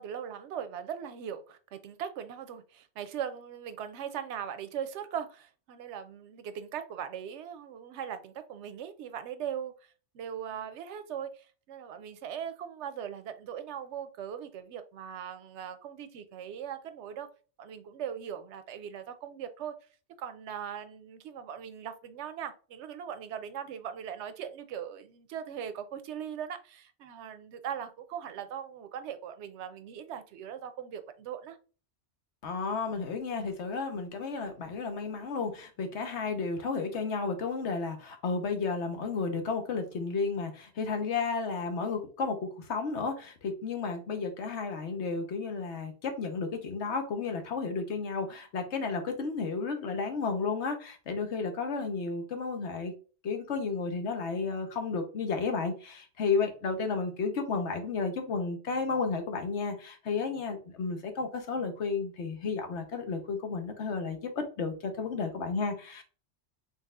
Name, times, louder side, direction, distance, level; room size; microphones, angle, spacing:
voice 1, 0.0-17.3 17.6-19.8 20.2-31.6, right 8 dB, 85° right, 0.9 m, -40 dB
voice 2, 32.4-52.9 53.2-66.0, left 4 dB, 80° left, 1.2 m, -32 dB
4.0 x 3.8 x 2.4 m
omnidirectional pair, 1.2 m